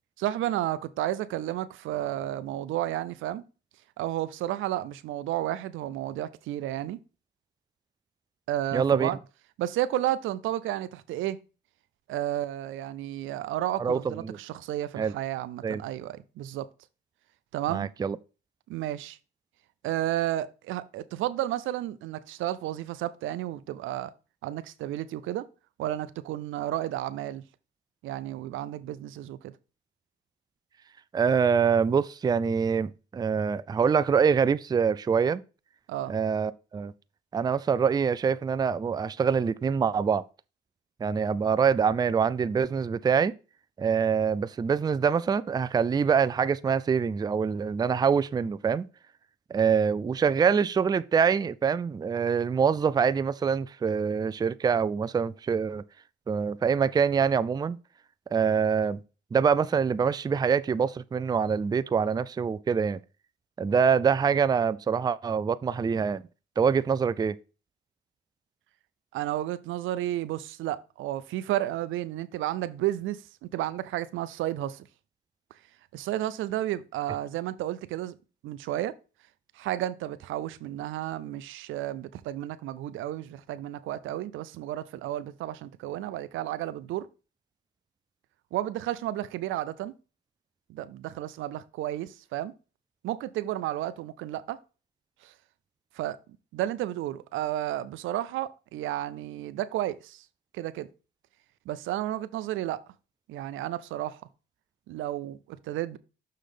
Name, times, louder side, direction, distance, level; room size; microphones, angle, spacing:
voice 1, 0.2-3.4 4.0-7.0 8.5-9.2 9.6-11.4 12.1-16.7 17.5-17.9 18.7-19.2 19.8-24.1 24.4-25.5 25.8-27.4 28.0-29.5 35.9-36.1 69.1-74.9 75.9-78.1 78.4-78.9 79.6-87.1 88.5-89.9 90.7-92.5 93.0-94.6 95.2-95.3 95.9-96.2 96.5-100.2 100.5-100.9 101.7-102.8 103.3-104.2 104.9-106.0, right 13 dB, 85° right, 0.6 m, -32 dB
voice 2, 8.7-9.1 13.8-14.4 15.0-15.1 15.6-15.8 17.7-18.2 31.1-35.4 36.1-36.9 37.3-40.2 41.0-43.3 43.8-48.9 49.5-55.8 56.3-57.8 58.3-59.0 59.3-63.0 63.6-66.2 66.6-67.4, right 6 dB, 20° right, 0.3 m, -25 dB
6.5 x 3.9 x 5.0 m
cardioid pair, 90°, 20 cm